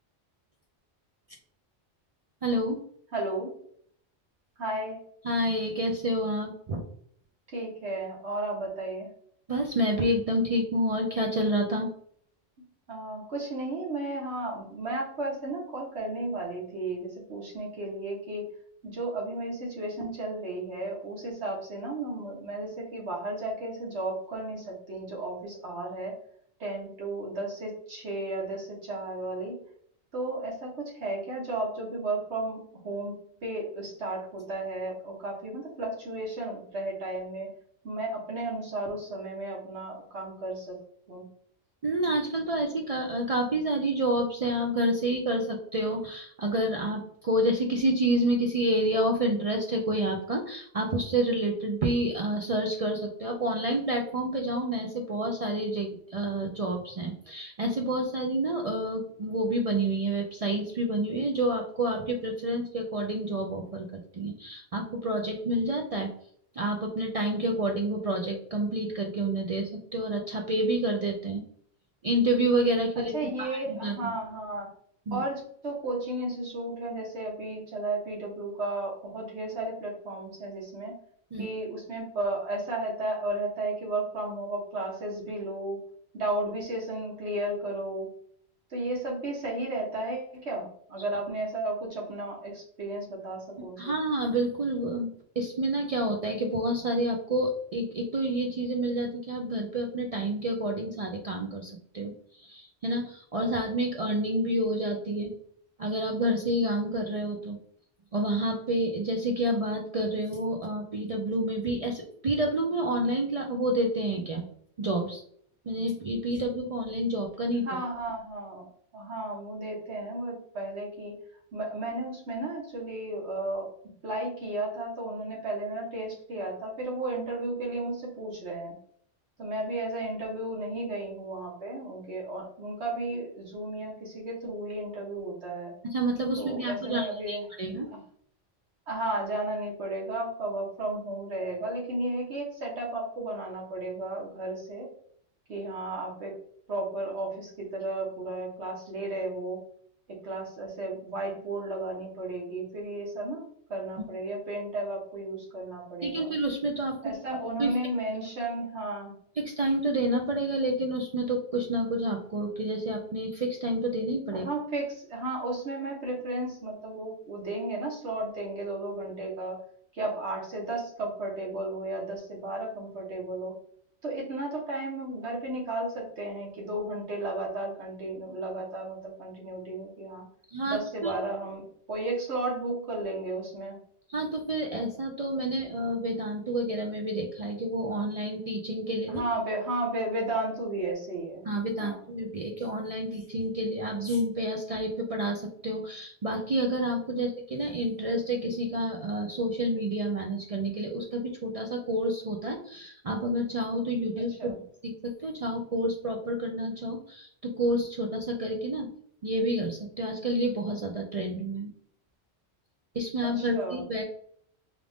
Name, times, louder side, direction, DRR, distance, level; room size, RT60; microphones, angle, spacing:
voice 1, 2.4-2.8 5.2-6.8 9.5-11.9 41.8-66.1 66.6-71.4 72.0-74.1 75.1-75.2 81.3-81.5 93.8-95.1 95.4-105.3 105.8-107.6 108.1-114.5 114.8-115.2 115.7-117.8 135.9-137.9 154.0-154.1 156.0-157.7 159.4-164.5 180.5-181.2 184.1-189.2 191.4-208.9 209.2-211.7 212.9-214.0, right 1 dB, 50° right, 1 dB, 0.4 m, -29 dB
voice 2, 3.1-3.5 4.6-5.0 7.5-9.1 12.9-18.5 18.8-26.1 26.6-29.5 30.1-37.5 37.8-40.8 41.1-41.3 73.1-74.7 75.1-80.9 81.4-85.8 86.1-88.1 88.7-93.9 117.7-118.6 118.9-121.2 121.5-123.7 124.0-128.8 129.4-135.7 136.4-137.4 137.9-138.0 138.9-144.9 145.5-146.3 146.7-149.6 150.1-156.3 157.0-159.1 164.3-169.6 169.9-173.5 174.0-180.2 180.6-183.8 189.1-191.4 191.8-192.0 204.4-204.6 213.4-213.8, right 2 dB, 75° right, -2 dB, 1.5 m, -34 dB
4.7 x 2.5 x 3.4 m, 0.63 s
omnidirectional pair, 1.2 m